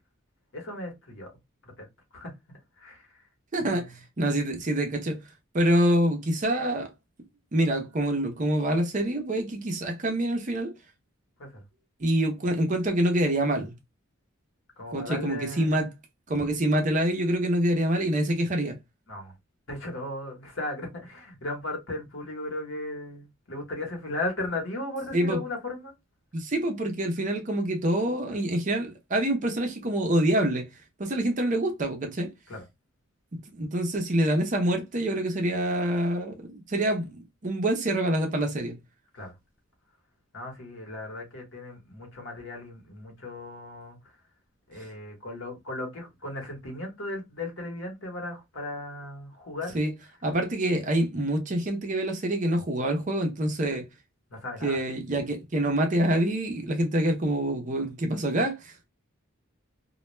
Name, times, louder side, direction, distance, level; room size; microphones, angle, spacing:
voice 1, 0.5-1.3 1.6-1.9 2.1-3.2 3.6-3.9 11.4-11.6 14.8-15.9 19.1-19.3 19.7-25.9 32.5-32.6 39.1-39.4 40.3-44.2 44.7-49.8 54.3-54.8, left 2 dB, 65° left, 1.0 m, -36 dB
voice 2, 3.5-3.9 4.2-5.2 5.5-6.9 7.5-10.7 12.0-13.7 14.9-15.9 16.3-18.8 25.1-25.4 26.3-30.7 31.0-32.3 33.5-38.7 49.7-49.9 50.2-53.9 54.6-58.9, right 1 dB, 40° right, 0.6 m, -26 dB
2.2 x 2.1 x 3.0 m
head